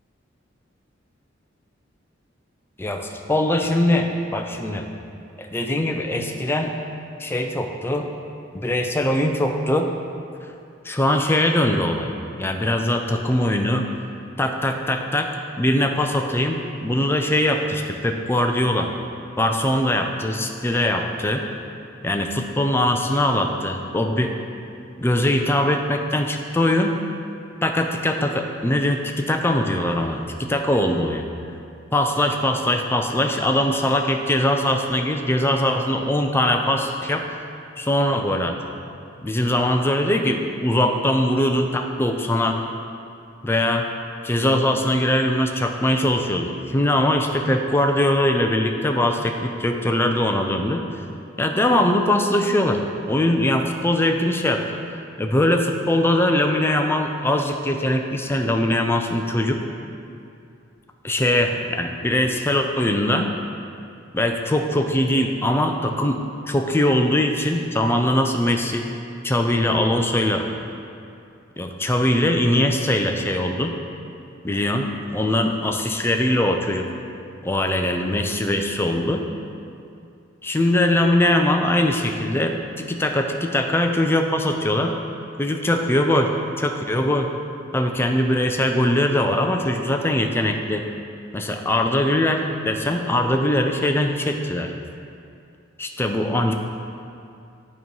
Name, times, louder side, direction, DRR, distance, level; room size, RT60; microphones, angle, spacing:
voice 1, 2.8-4.8 5.4-6.7 7.2-8.1 8.5-9.9 10.8-12.1 12.4-13.8 14.4-15.3 15.6-18.9 19.4-21.4 22.0-24.3 25.0-26.9 27.6-31.2 31.9-37.2 37.8-38.6 39.2-42.6 43.4-43.9 44.2-51.0 51.4-52.8 53.0-54.8 55.2-59.6 61.0-63.3 64.1-68.8 69.2-70.6 71.6-73.7 74.4-76.9 77.4-79.2 80.4-82.5 82.9-84.9 85.4-86.3 86.6-87.3 87.7-90.8 91.3-94.7 95.8-96.5, left 1 dB, 10° left, 4 dB, 0.4 m, -21 dB
8.7 x 3.0 x 5.3 m, 2.5 s
head